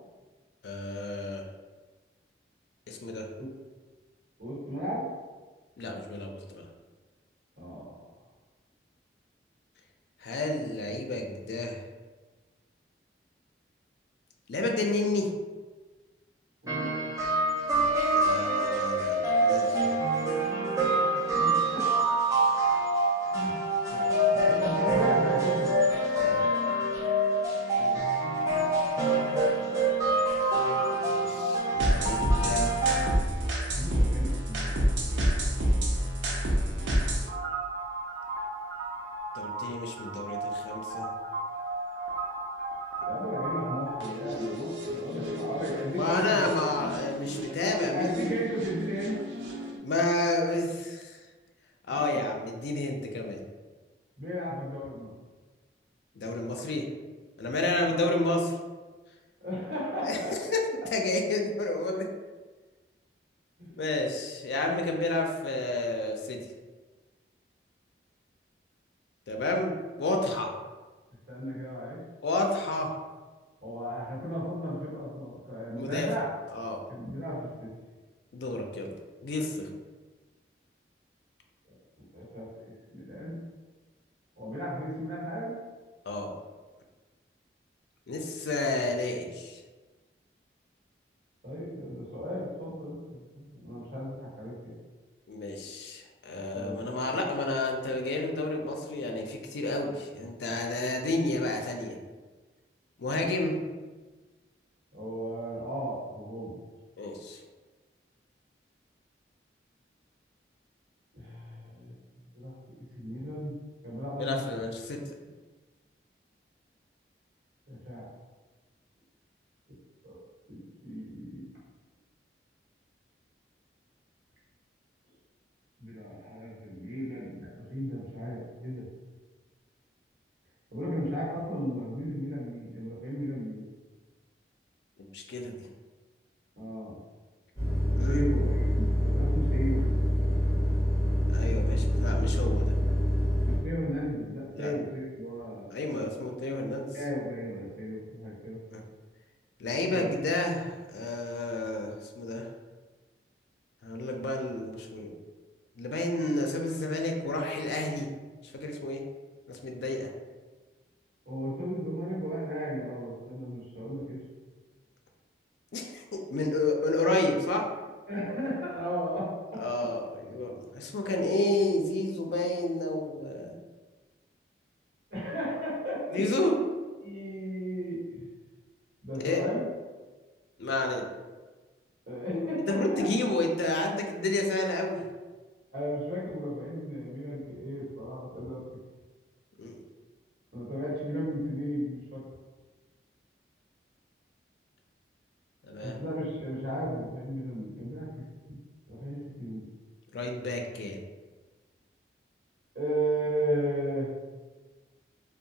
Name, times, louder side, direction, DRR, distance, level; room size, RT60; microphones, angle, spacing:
voice 1, 0.6-1.5 2.9-3.3 5.8-6.7 10.2-11.8 14.5-15.3 17.7-17.8 18.1-20.0 26.1-26.4 31.2-32.8 39.3-41.1 45.9-48.3 49.8-51.2 51.9-53.4 56.1-56.9 57.4-58.5 60.1-60.2 60.5-60.6 60.9-62.1 63.8-66.4 69.3-70.5 72.2-72.9 75.8-76.1 76.5-76.8 78.3-78.9 79.2-79.7 86.1-86.4 88.1-89.6 95.3-102.0 103.0-103.6 107.0-107.4 114.2-115.0 135.0-135.7 138.0-138.2 141.3-142.7 144.6-144.7 145.7-146.9 148.7-148.8 149.6-152.5 153.8-155.1 155.8-158.1 158.4-159.0 159.5-160.1 165.7-167.7 169.6-173.5 176.1-176.6 179.2-179.4 180.6-181.1 182.3-185.1 189.6-189.8 195.6-195.9 200.1-201.0, left 2 dB, 70° left, 3 dB, 0.4 m, -30 dB
voice 2, 4.4-5.1 7.6-8.0 16.6-17.3 21.4-22.0 23.2-23.6 23.9-25.8 27.8-28.1 33.8-34.8 43.1-46.4 46.7-46.9 47.9-49.2 51.9-52.0 52.3-52.4 54.2-55.1 57.9-58.2 59.4-60.4 63.6-63.7 70.1-70.2 71.3-72.0 73.6-76.3 76.9-77.7 82.0-83.4 84.4-85.5 91.4-94.8 96.5-97.0 103.1-103.3 104.9-106.6 111.1-112.0 112.3-113.6 113.8-114.6 117.7-118.1 119.7-119.8 120.0-120.2 120.5-121.5 125.8-128.9 130.7-133.6 136.6-137.0 138.1-139.9 143.4-145.7 146.9-148.6 149.9-150.2 161.2-164.2 168.1-169.6 175.1-176.5 177.0-178.3 179.0-179.6 182.1-182.8 185.7-188.6 190.5-192.2 195.8-198.1 198.5-198.6 198.9-199.6 202.7-204.1, equal, 70° right, -7 dB, 1.1 m, -35 dB
sound 1, 16.7-33.1, right 1 dB, 15° right, 0.4 m, -26 dB
sound 2, 31.8-49.8, right 1 dB, 85° right, 0.5 m, -31 dB
sound 3, 137.6-143.6, equal, 10° left, 1.1 m, -26 dB
2.7 x 2.2 x 2.7 m, 1.3 s
head